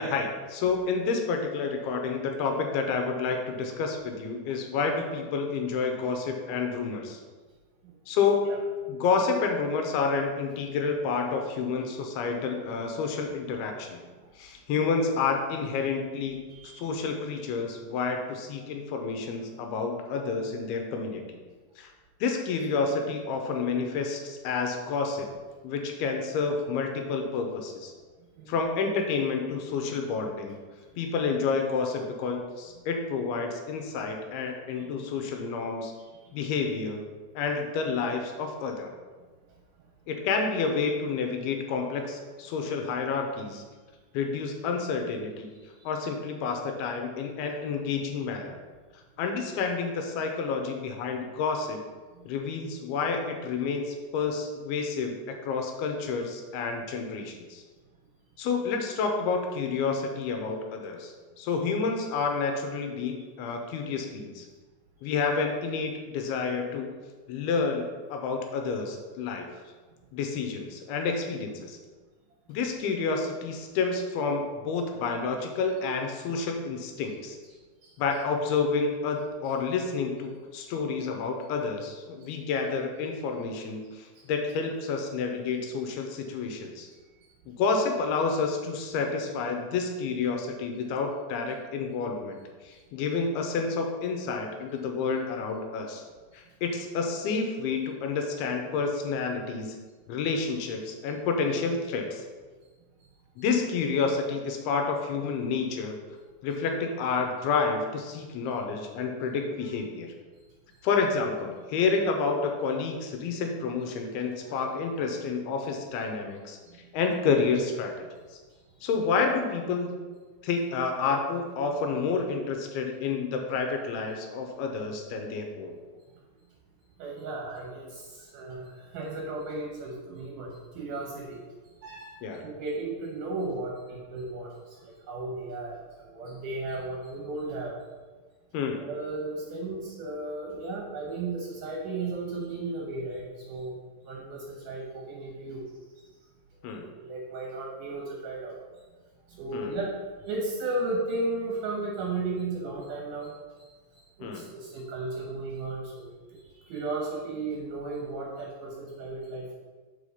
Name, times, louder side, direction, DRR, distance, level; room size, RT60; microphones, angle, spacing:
voice 1, 0.0-7.2 8.1-8.5 8.9-14.0 14.4-21.4 21.8-21.9 22.2-25.3 25.6-27.9 28.5-30.6 31.0-35.9 36.3-37.1 37.4-38.9 40.1-43.6 44.1-45.6 45.9-48.6 49.2-51.8 52.3-57.6 58.4-64.5 65.0-66.9 67.3-69.5 70.1-71.8 72.5-77.4 78.0-86.9 87.5-96.0 96.3-99.8 100.1-102.2 103.4-106.0 106.4-110.1 110.8-116.6 116.9-118.1 118.8-120.0 120.4-125.7 132.2-132.5 138.5-138.8 146.6-146.9 149.5-149.7 154.2-154.4, left 4 dB, 80° left, 3 dB, 2.7 m, -29 dB
voice 2, 16.5-16.8 28.3-28.5 31.0-31.1 34.8-34.9 45.8-45.9 52.2-52.3 77.8-77.9 80.6-80.7 84.2-84.3 116.7-116.8 127.0-131.4 131.8-137.8 138.8-143.8 144.0-145.7 146.7-148.5 149.3-150.0 150.3-153.3 153.6-153.7 154.2-156.4 156.6-159.5, right 2 dB, 70° right, -1 dB, 2.1 m, -35 dB
6.8 x 4.9 x 5.5 m, 1.4 s
omnidirectional pair, 4.6 m